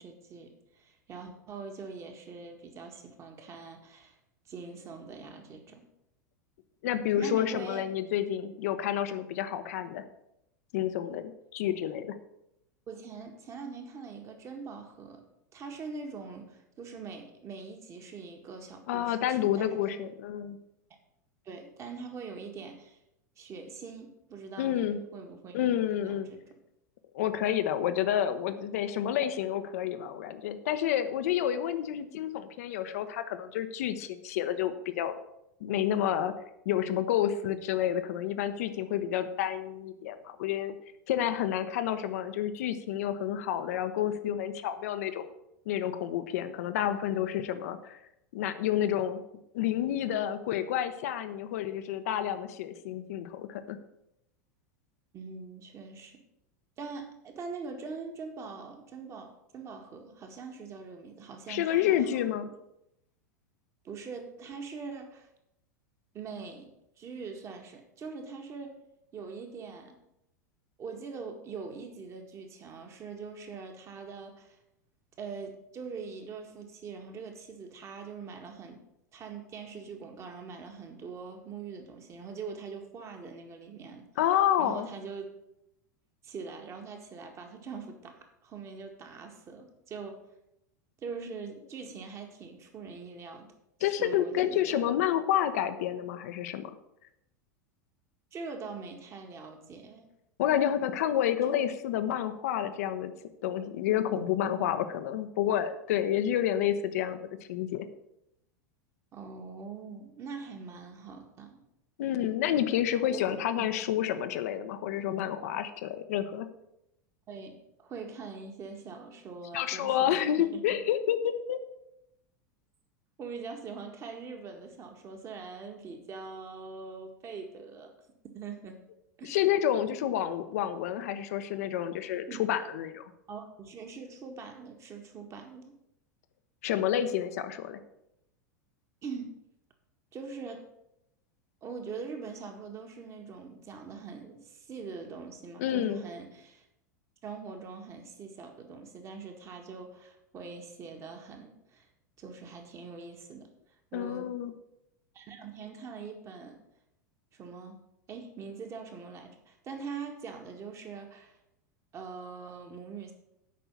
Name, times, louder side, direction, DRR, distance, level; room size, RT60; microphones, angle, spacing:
voice 1, 0.0-4.2 4.5-5.8 7.2-7.8 12.9-15.2 15.5-19.9 21.4-23.0 23.4-25.6 26.0-26.4 55.1-56.2 56.8-62.3 63.8-65.3 66.1-68.8 69.1-70.0 70.8-74.6 75.2-78.8 79.1-84.0 84.6-85.3 86.2-90.2 91.0-93.5 93.8-94.9 98.3-100.1 109.1-111.6 113.1-113.8 117.3-120.8 123.2-127.9 128.3-128.8 129.2-129.4 132.3-132.4 133.3-135.7 139.0-139.3 140.1-140.6 141.6-146.7 147.2-151.9 152.2-153.5 153.9-154.3 155.1-156.6 157.3-157.8 158.1-161.4 161.9-163.1, right 5 dB, 30° right, 4 dB, 1.8 m, -43 dB
voice 2, 6.8-10.0 10.7-12.1 18.9-20.6 24.6-25.0 25.5-26.3 27.1-35.2 35.6-36.3 36.6-40.7 41.1-45.3 45.7-48.0 48.3-49.2 49.5-53.8 61.5-62.5 84.2-84.9 93.8-96.7 100.4-103.1 103.4-107.2 107.5-107.9 112.0-116.5 119.5-121.6 129.2-133.0 136.6-137.8 145.6-146.0 153.9-154.5, left 11 dB, 55° left, 10 dB, 0.8 m, -29 dB
8.5 x 5.6 x 7.2 m, 0.83 s
figure-of-eight pair, 85°, 10 cm